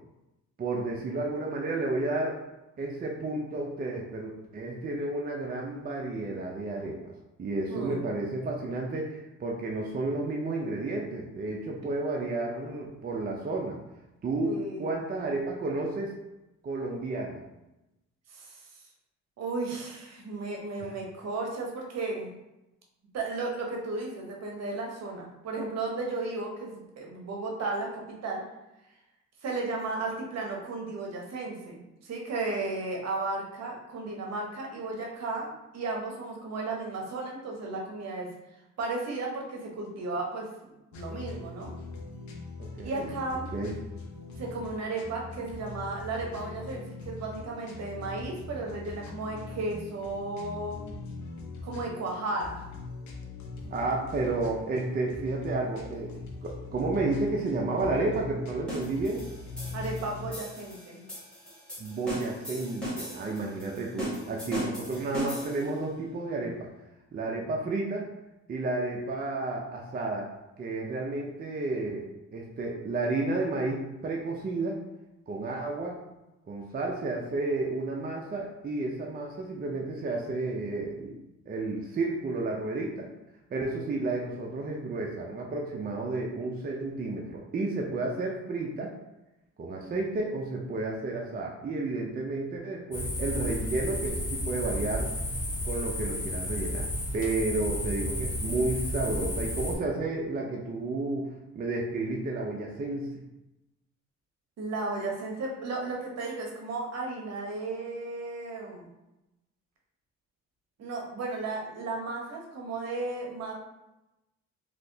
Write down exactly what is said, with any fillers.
por decirlo de alguna manera, le voy a dar ese punto a ustedes, pero ustedes tienen una gran variedad de arepas. Y eso me Mm, parece fascinante porque no son los mismos ingredientes. De hecho, puede variar por la zona. ¿Tú sí. cuántas arepas conoces colombianas? Uy, me, me, me corchas porque da- lo, lo que tú dices depende de la zona. Por ejemplo, donde yo vivo, que es eh, Bogotá, la capital, se le llama altiplano cundiboyacense, ¿sí? Que abarca Cundinamarca y Boyacá y ambos somos como de la misma zona, entonces la comida es parecida porque se cultiva pues lo mismo, ¿no? Ok, Y ok. acá se come una arepa que se llama la arepa boyacense, que es básicamente de maíz, pero es rellena como de queso, como de cuajada. Ah, pero este, fíjate algo. eh, co- ¿Cómo me dice que se llamaba la arepa? Que no lo entendí bien. Arepa boyacense. Boyacense. Ah, imagínate tú. Aquí nosotros nada más tenemos dos tipos de arepa. La arepa frita y la arepa asada, que es realmente este, la harina de maíz precocida con agua, con sal, se hace una masa y esa masa simplemente se hace eh, el círculo, la ruedita. Pero eso sí, la de nosotros es gruesa, un aproximado de un centímetro. Y se puede hacer frita con aceite o se puede hacer asada. Y evidentemente después el relleno, que eso sí puede variar con lo que lo quieras rellenar. Pero te digo que es muy sabrosa. ¿Y cómo se hace la que tú me describiste, la boyacense? La boyacense, lo, lo que te digo es como harina de... No, bueno, la, la masa es como de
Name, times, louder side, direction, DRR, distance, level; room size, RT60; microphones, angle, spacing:
voice 1, 0.6-2.4 2.8-7.0 7.4-13.8 14.2-16.1 16.6-17.4 20.8-20.9 42.6-43.1 43.5-43.7 53.7-56.1 56.4-59.3 61.8-66.7 67.1-68.1 68.5-70.3 70.6-74.8 75.3-76.0 76.5-81.1 81.5-83.1 83.5-88.9 89.6-95.1 95.6-101.3 101.5-103.1, right 2 dB, 30° right, -1 dB, 0.5 m, -31 dB
voice 2, 7.7-8.0 14.4-15.0 18.3-18.6 19.4-22.3 23.1-28.4 29.4-38.3 38.8-41.7 42.8-43.5 44.4-50.9 51.6-52.7 53.6-54.0 59.7-61.1 104.6-108.9 110.8-113.5, right 3 dB, 60° right, 0 dB, 0.9 m, -34 dB
sound 1, 40.9-60.3, left 3 dB, 65° left, 0.7 m, -41 dB
sound 2, 58.7-65.8, equal, 5° left, 1.4 m, -39 dB
sound 3, 92.9-99.7, left 1 dB, 25° left, 0.9 m, -32 dB
3.2 x 2.8 x 2.6 m, 0.95 s
cardioid pair, 90°, 30 cm